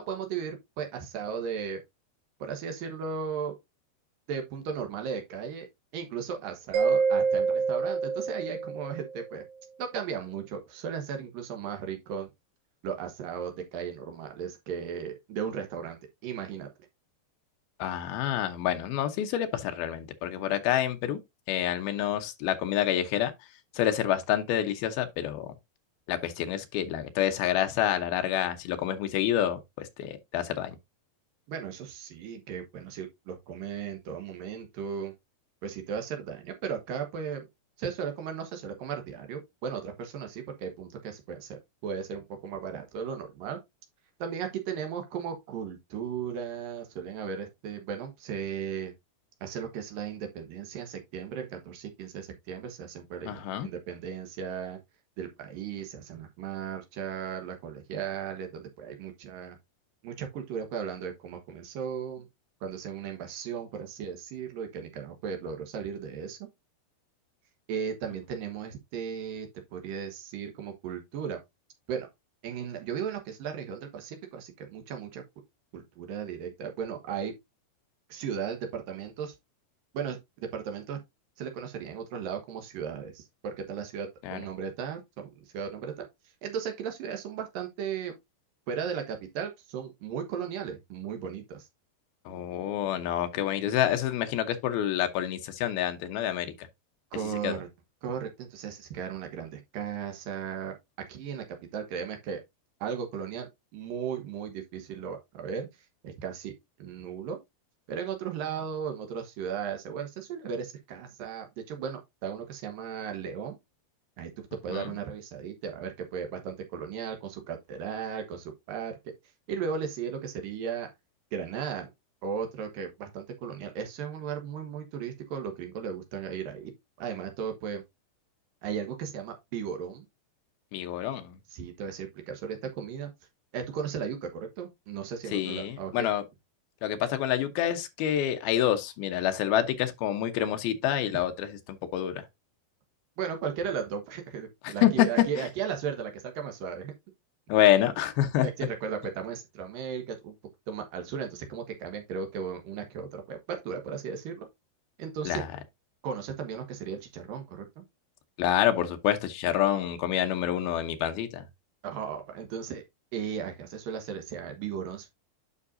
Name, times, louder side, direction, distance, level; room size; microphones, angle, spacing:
voice 1, 0.0-1.8 2.4-3.6 4.3-5.7 5.9-9.4 9.8-12.3 12.8-16.7 31.5-35.1 35.6-37.5 37.8-43.6 44.2-48.9 49.4-54.8 55.2-59.6 60.0-62.3 62.6-66.5 67.7-71.4 71.9-72.1 72.4-75.2 75.7-77.3 78.1-79.3 79.9-81.0 81.4-86.1 86.4-88.2 88.7-91.7 97.1-97.7 98.0-102.4 102.8-105.7 106.0-106.5 106.8-107.4 107.9-113.6 114.2-119.0 119.5-120.9 121.3-121.9 122.2-126.7 127.0-127.8 128.6-130.0 131.5-133.1 133.5-135.9 143.2-146.9 148.4-150.4 150.7-154.5 155.0-155.4 156.0-157.8 161.8-162.8 163.1-165.2, right 7 dB, 65° right, 2.7 m, -36 dB
Mallet percussion, 6.7-9.3, right 5 dB, 85° right, 3.0 m, -27 dB
voice 2, 17.8-21.2 21.5-23.3 23.7-25.5 26.1-30.8 53.3-53.7 84.2-84.5 92.3-96.7 97.4-97.6 114.7-115.0 130.7-131.4 135.3-136.2 136.8-142.3 144.6-145.1 147.5-148.5 155.3-155.5 158.4-161.4, left 11 dB, 75° left, 2.7 m, -27 dB
9.6 x 5.8 x 2.6 m
omnidirectional pair, 4.7 m